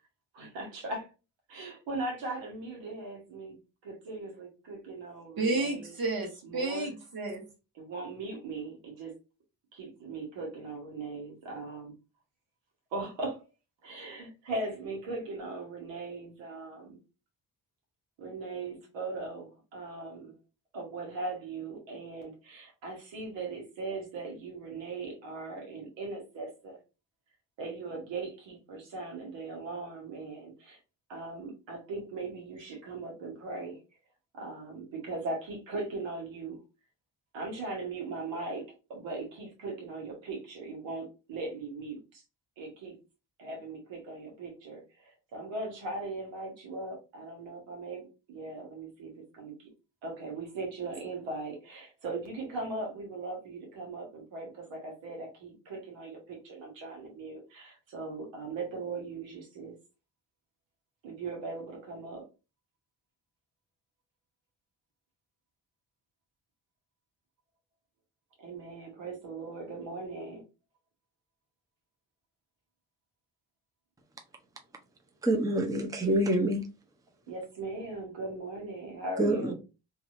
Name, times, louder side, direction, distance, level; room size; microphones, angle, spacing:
voice 1, 0.3-1.1 1.5-3.6 3.8-6.0 6.4-6.9 7.8-9.1 9.7-11.9 12.9-13.4 13.8-17.0 18.2-20.4 20.7-26.8 27.6-30.8 31.1-33.8 34.3-36.6 37.3-42.2 42.6-43.0 43.4-49.7 50.0-59.7 61.0-62.2 68.4-70.4 77.3-79.5, right 3 dB, 85° right, 1.1 m, -39 dB
voice 2, 5.4-7.4, right 2 dB, 55° right, 1.3 m, -31 dB
voice 3, 75.2-76.6 79.2-79.5, right 1 dB, 10° right, 0.7 m, -26 dB
2.8 x 2.6 x 2.5 m
supercardioid pair, 50°, 44 cm